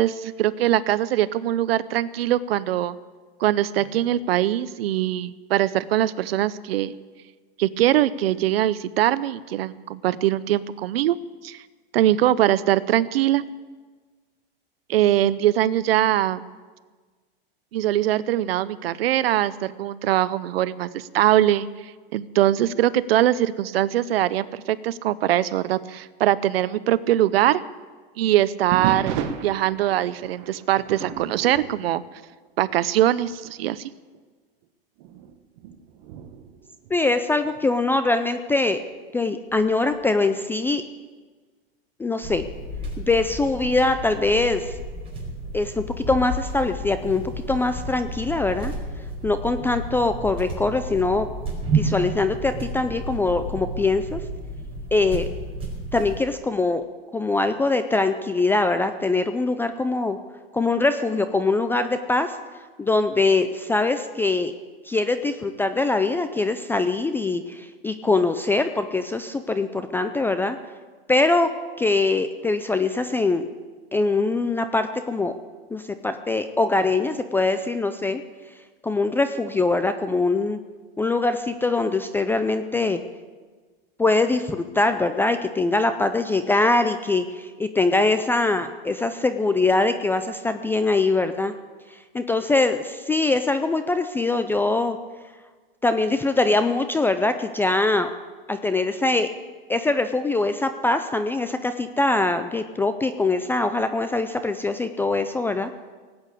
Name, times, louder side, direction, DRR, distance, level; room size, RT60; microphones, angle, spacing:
voice 1, 0.0-3.0 3.4-6.9 7.6-11.2 11.4-11.6 11.9-13.4 14.9-16.4 17.7-21.7 22.1-27.6 28.2-29.2 29.4-32.0 32.6-33.9, right 13 dB, 80° right, 17 dB, 0.8 m, -22 dB
sound 1, 28.7-32.8 33.2-33.5 34.1-34.2 35.0-37.7 39.5-40.0, right 8 dB, 50° right, 1.4 m, -34 dB
voice 2, 36.9-38.8 39.1-40.8 42.0-42.4 43.0-44.8 45.5-48.7 49.2-51.3 51.7-54.2 54.9-55.3 55.9-56.8 57.1-60.2 60.5-62.4 62.8-64.5 64.8-70.6 71.1-71.5 71.8-73.5 73.9-75.3 75.7-78.2 78.8-80.6 81.0-83.0 84.0-91.5 91.9-95.0 95.8-98.1 98.5-99.3 99.7-105.7, left 3 dB, 5° left, 9 dB, 0.4 m, -23 dB
sound 2, 42.2-56.2, right 2 dB, 20° right, 4.6 m, -31 dB
18.0 x 8.8 x 8.3 m, 1.4 s
supercardioid pair, 135°, 30 cm